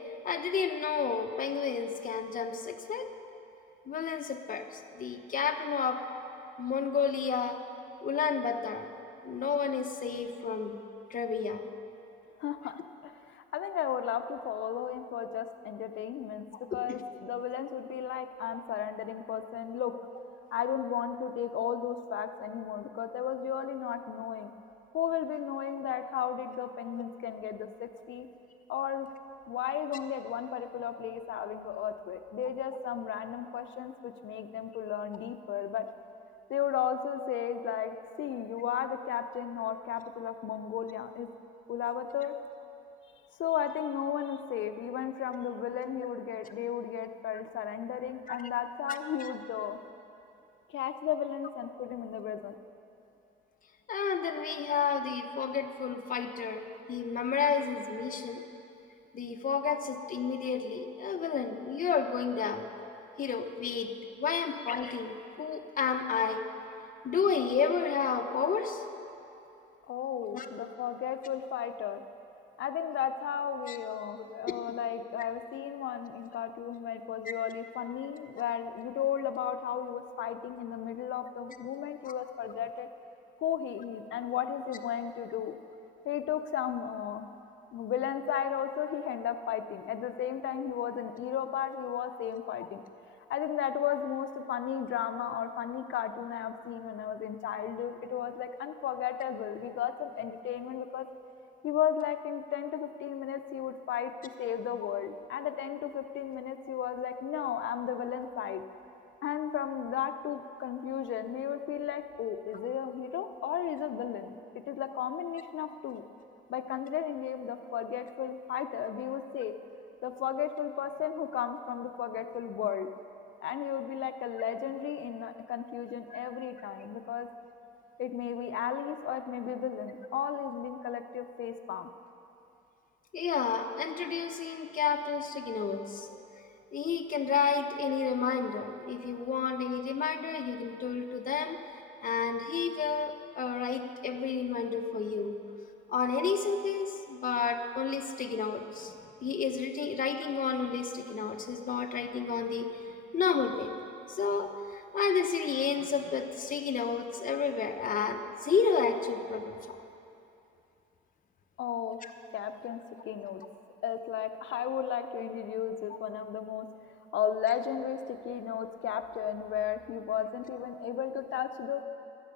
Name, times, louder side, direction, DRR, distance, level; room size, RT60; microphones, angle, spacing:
voice 1, 0.2-3.1 3.9-6.0 6.6-7.6 8.0-8.9 9.2-10.7 11.1-11.7 16.7-16.8 48.3-48.5 48.9-49.3 53.9-58.4 59.1-62.7 63.2-63.9 64.2-66.4 67.0-68.8 70.3-70.5 73.7-73.8 74.5-74.6 75.0-75.1 82.0-82.1 126.1-126.2 133.1-136.2 136.7-145.4 145.9-148.9 149.2-153.7 154.1-159.8 162.0-162.1, left 6 dB, 45° left, 6 dB, 0.9 m, -31 dB
voice 2, 12.4-19.9 20.5-24.5 24.9-28.3 28.7-29.1 29.5-35.9 36.5-41.3 41.7-42.3 43.4-49.8 50.7-52.6 69.9-72.0 72.6-82.9 83.4-85.6 86.0-87.3 87.7-92.8 93.3-101.1 101.6-104.1 104.4-108.6 109.2-116.0 116.5-119.5 120.0-122.9 123.4-127.3 128.0-131.9 161.6-162.0 162.3-162.8 163.0-163.4 163.8-166.7 167.1-171.8, left 9 dB, 70° left, 9 dB, 0.7 m, -34 dB
12.5 x 8.6 x 6.8 m, 2.8 s
cardioid pair, 90°, 20 cm